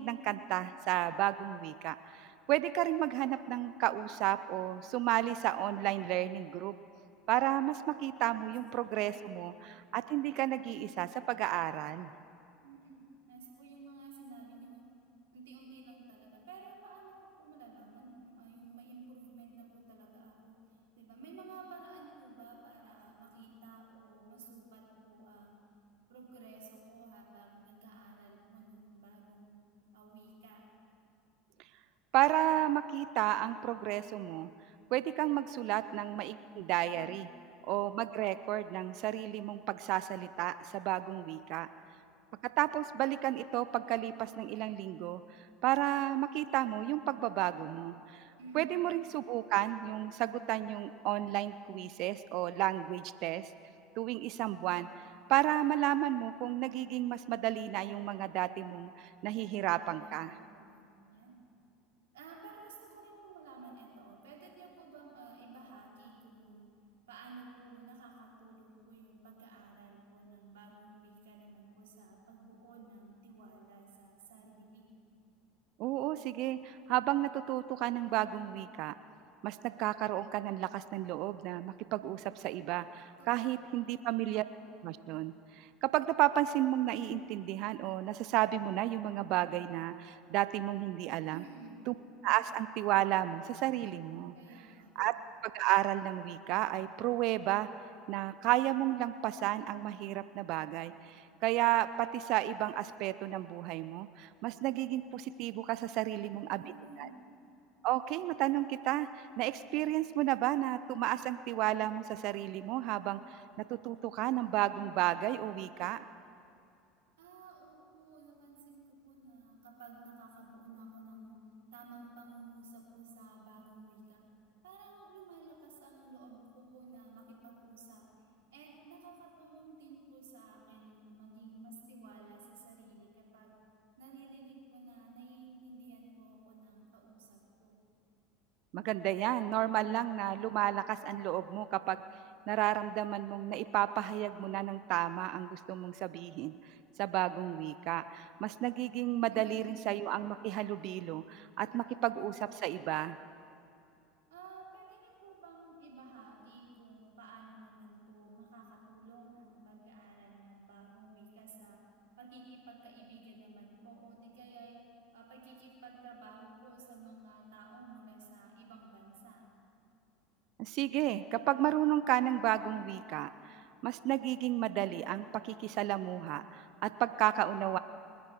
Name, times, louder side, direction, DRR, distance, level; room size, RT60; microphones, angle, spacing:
voice 1, 0.0-6.7 7.3-12.1 32.1-34.5 34.9-37.3 37.7-41.7 42.6-45.2 45.6-48.2 48.5-53.5 54.0-55.0 55.3-60.3 75.8-78.9 79.4-84.4 84.8-91.4 91.9-92.0 92.2-94.4 95.0-95.1 95.4-97.7 98.1-106.6 107.0-107.1 107.8-113.4 113.7-116.0 138.7-142.0 142.5-146.5 147.0-153.2 170.6-177.8, right 15 dB, 55° right, 14 dB, 0.4 m, -32 dB
voice 2, 8.0-9.7 12.6-14.8 15.3-20.6 20.9-25.6 26.1-29.6 29.9-30.6 36.9-37.1 48.4-48.8 59.3-61.4 62.1-66.7 67.1-74.9 83.2-83.9 91.3-91.8 94.3-95.1 106.0-107.2 117.2-121.4 121.7-124.2 124.6-128.1 128.5-133.5 134.0-137.8 149.3-149.8 151.6-152.1 154.3-161.8 162.2-164.8 165.1-169.4, right 4 dB, 75° right, -2 dB, 3.3 m, -53 dB
24.5 x 10.5 x 4.9 m, 2.6 s
hypercardioid pair, 75°, 0 cm